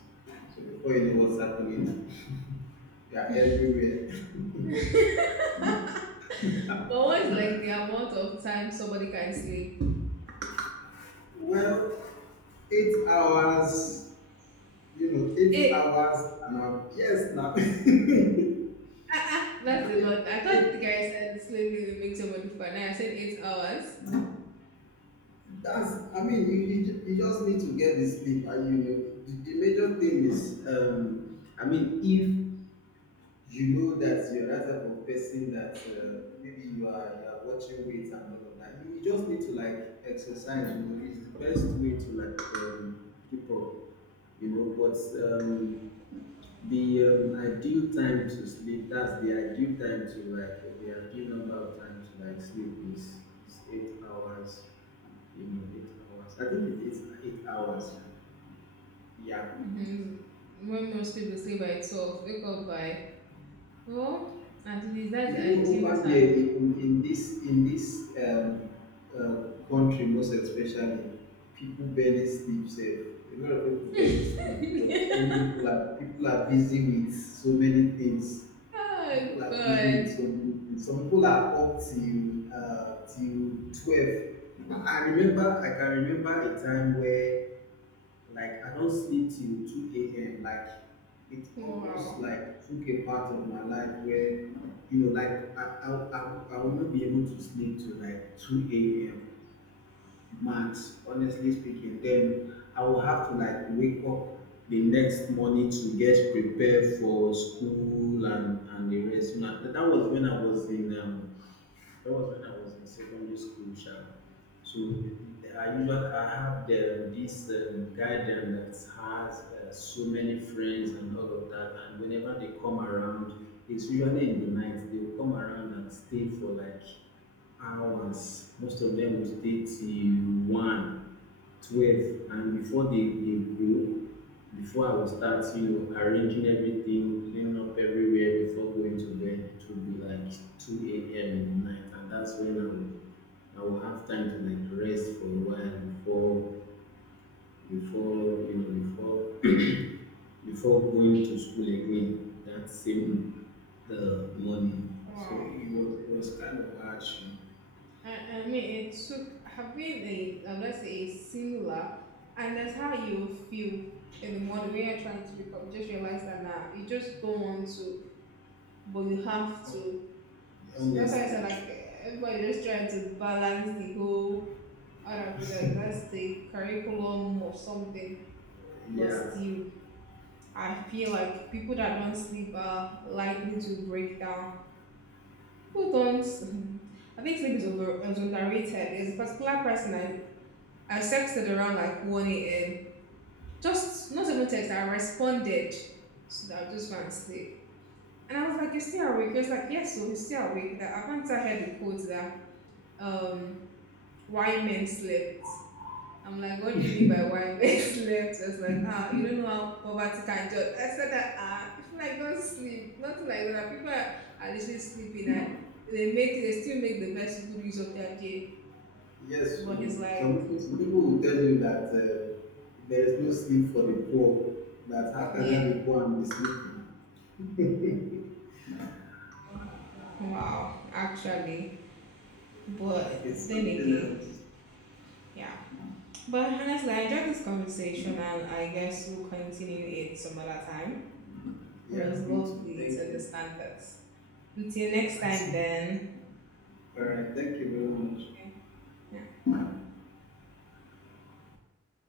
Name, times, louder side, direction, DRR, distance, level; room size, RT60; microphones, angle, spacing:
voice 1, 0.6-1.9 3.1-4.7 5.6-5.8 6.4-6.9 7.2-7.6 11.4-11.9 12.7-13.9 15.0-18.5 19.7-20.1 20.5-20.7 24.0-24.3 25.5-29.0 29.3-31.2 31.6-32.3 33.5-36.2 36.4-38.3 38.6-39.7 40.0-42.3 42.5-42.9 43.5-43.6 44.4-45.7 46.6-48.3 48.6-53.0 53.7-54.4 55.4-55.7 56.4-57.0 57.2-57.8 59.2-59.6 65.3-67.9 68.1-68.6 69.1-69.4 69.7-71.1 71.6-73.0 73.3-74.9 75.1-77.0 77.4-78.2 79.3-83.6 83.9-84.1 84.6-87.3 88.3-90.6 91.3-92.4 92.7-94.3 94.9-97.3 97.5-98.2 98.5-99.1 100.3-100.7 101.1-102.3 102.8-104.2 104.7-111.2 112.1-112.7 113.1-114.0 114.7-115.0 115.2-118.7 119.0-123.3 123.7-125.8 126.1-126.7 127.6-128.2 128.6-130.9 131.7-132.0 132.3-133.8 134.5-139.4 139.7-140.2 140.7-142.8 143.6-146.4 147.7-149.8 150.4-152.1 152.5-152.6 152.9-153.2 153.9-154.9 155.3-157.3 169.7-169.8 170.7-171.4 175.4-175.7 178.9-179.3 205.4-205.5 205.8-206.0 206.7-207.2 208.7-208.8 209.1-209.3 215.3-215.5 219.3-222.3 222.9-224.4 224.9-226.5 227.4-228.0 228.7-228.9 233.1-234.1 235.8-235.9 238.1-238.2 241.4-241.5 241.9-242.4 242.8-243.2 244.9-245.0 245.5-245.6 247.0-248.1 249.5-249.7, left 2 dB, 55° left, 1 dB, 0.4 m, -29 dB
voice 2, 4.6-6.0 6.3-10.0 10.4-10.7 15.5-15.7 19.1-23.9 35.7-36.2 40.4-40.5 40.9-41.7 42.4-42.5 46.1-46.7 59.6-60.3 60.5-63.0 63.9-64.3 64.6-66.3 73.9-75.5 78.7-80.1 91.6-92.2 155.1-155.6 158.0-161.9 162.4-167.9 168.9-170.0 170.7-174.4 175.0-178.1 178.9-179.6 180.5-184.5 185.7-190.2 190.9-192.7 193.6-195.9 196.3-197.5 198.3-202.3 203.0-203.6 204.3-205.3 206.2-215.5 215.9-218.4 219.6-220.2 225.0-225.6 229.3-234.1 234.7-235.8 236.1-241.0 241.9-243.9 244.6-246.0 248.4-248.5 249.0-249.2, right 2 dB, 50° right, 0 dB, 0.3 m, -32 dB
3.5 x 2.6 x 2.3 m, 0.93 s
head